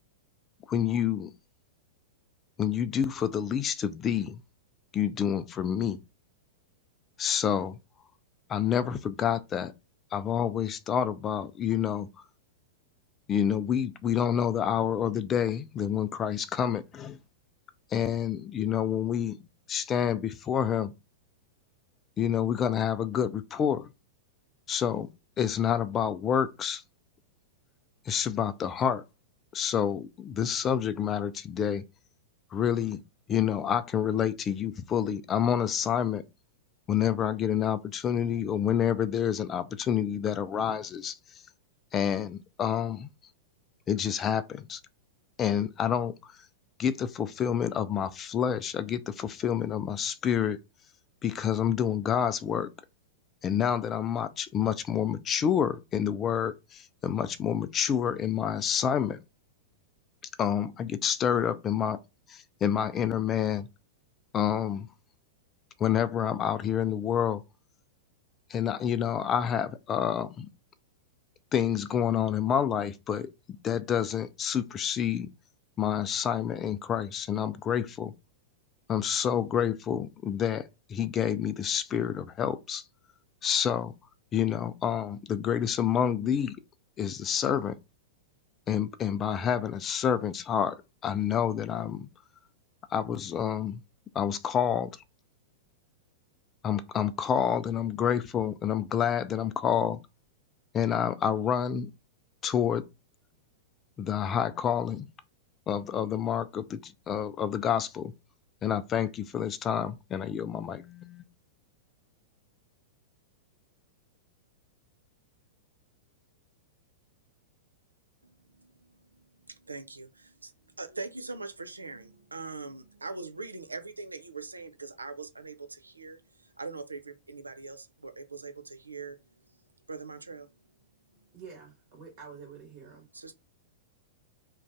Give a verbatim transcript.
when you when you do for the least of thee, you doing for me. So I never forgot that. I've always thought about, you know, you know, we, we don't know the hour or the day that when Christ cometh. And, you know, when we stand before him, you know, we're going to have a good rapport. So it's not about works. It's about the heart. So this subject matter today, really, you know, I can relate to you fully. I'm on assignment whenever I get an opportunity or whenever there's an opportunity that arises. And um, it just happens. And I don't get the fulfillment of my flesh. I get the fulfillment of my spirit because I'm doing God's work. And now that I'm much, much more mature in the word and much more mature in my assignment, um, I get stirred up in my in my inner man um, whenever I'm out here in the world. And, I, you know, I have uh, things going on in my life, but that doesn't supersede my assignment in Christ. And I'm grateful. I'm so grateful that he gave me the spirit of helps. So, you know, um, the greatest among thee is the servant. And, and by having a servant's heart, I know that I'm, I was, um, I was called. I'm, I'm called, and I'm grateful, and I'm glad that I'm called. And I, I run toward the high calling of, of the mark of the, uh, of the gospel. And I thank you for this time, and I yield my mic. Thank you. Uh, thank you so much for sharing. Um, I was reading everything that you were saying because I was unable to hear. I don't know if anybody else was able to hear Brother Montreal. Yeah, I was able to hear him. Sister,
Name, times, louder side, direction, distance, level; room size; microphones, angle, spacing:
voice 1, 0.7-1.3 2.6-4.4 4.9-6.0 7.2-7.8 8.5-9.7 10.1-12.1 13.3-17.2 17.9-19.4 19.7-20.9 22.2-23.9 24.7-25.1 25.4-26.8 28.1-29.0 29.5-31.8 32.5-33.0 33.3-36.2 36.9-41.2 41.9-43.1 43.9-44.8 45.4-46.3 46.8-50.6 51.2-52.7 53.4-59.2 60.4-62.0 62.3-63.7 64.3-64.9 65.8-67.4 68.5-70.5 71.5-73.3 73.6-75.3 75.8-78.1 78.9-82.8 83.4-83.9 84.3-86.6 87.0-87.7 88.7-90.8 91.0-92.1 92.9-93.8 94.1-94.9 96.6-100.0 100.7-101.9 102.4-102.8 104.0-105.1 105.7-108.1 108.6-111.2, left 8 dB, 30° left, 0.4 m, -28 dB
voice 2, 118.6-120.5 120.8-129.2 129.9-130.6 131.1-131.4 133.1-133.3, right 3 dB, 90° right, 0.4 m, -42 dB
voice 3, 131.3-133.1, right 6 dB, 50° right, 1.2 m, -47 dB
2.5 x 2.2 x 3.4 m
figure-of-eight pair, 100°, 0 cm